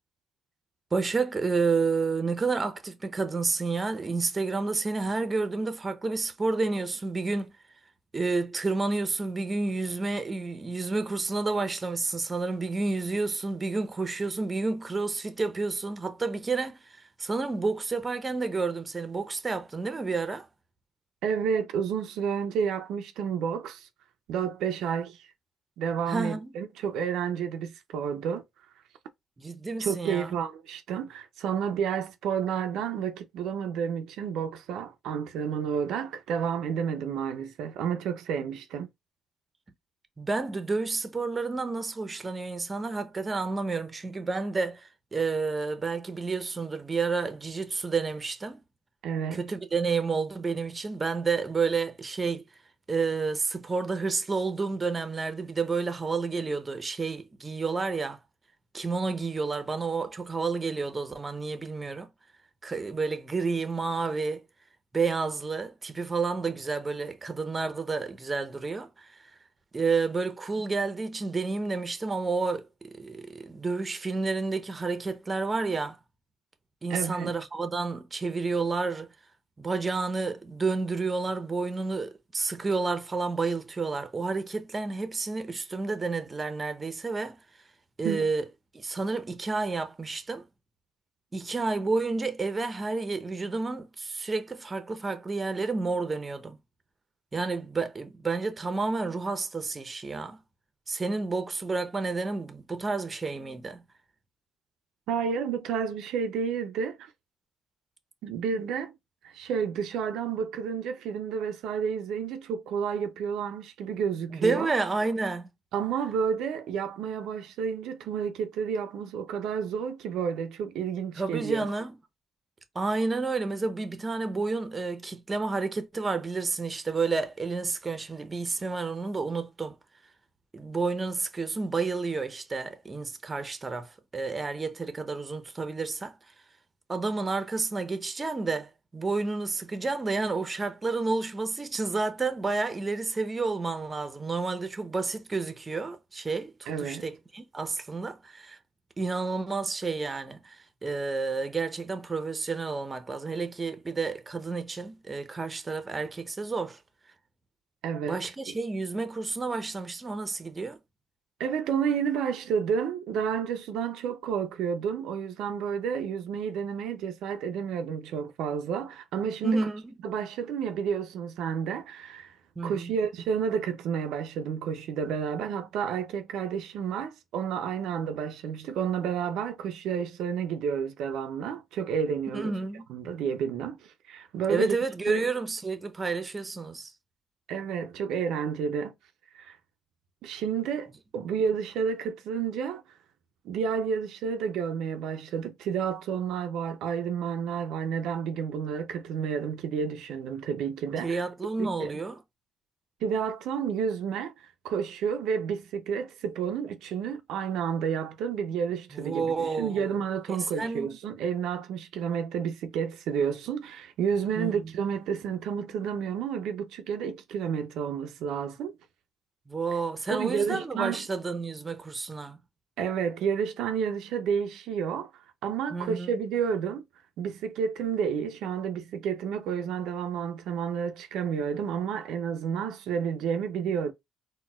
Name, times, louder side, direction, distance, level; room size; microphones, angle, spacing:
voice 1, 0.9-7.5 8.1-20.5 26.1-26.5 29.4-30.3 40.2-48.6 49.3-52.4 52.9-58.2 58.7-62.1 62.6-64.4 64.9-69.2 69.7-76.0 76.8-79.1 79.6-87.4 88.0-88.5 88.7-90.5 91.3-96.6 97.3-100.4 100.9-103.8 114.3-115.5 121.2-121.9 122.7-129.8 130.5-136.1 136.9-148.6 149.0-156.8 158.1-160.8 169.4-169.9 172.6-172.9 182.3-182.8 184.5-186.9 201.0-202.2 208.9-210.0 210.3-210.9 214.4-214.7 219.5-222.4 225.7-226.2, right 4 dB, 30° right, 0.6 m, -30 dB
voice 2, 21.2-23.9 24.3-25.3 25.8-28.4 29.8-38.9 49.0-49.4 76.9-77.3 88.0-88.3 105.1-107.1 108.2-108.9 109.2-114.7 115.7-121.7 146.7-147.1 157.8-158.2 161.4-169.6 170.0-172.3 172.6-182.5 182.9-184.7 185.1-185.3 187.5-188.9 189.3-189.6 190.2-192.8 193.4-201.2 201.6-202.0 203.0-218.8 220.1-221.0 222.8-226.8 227.2-233.9, right 7 dB, 85° right, 0.4 m, -30 dB
4.0 x 2.1 x 2.2 m
cardioid pair, 90°, 0 cm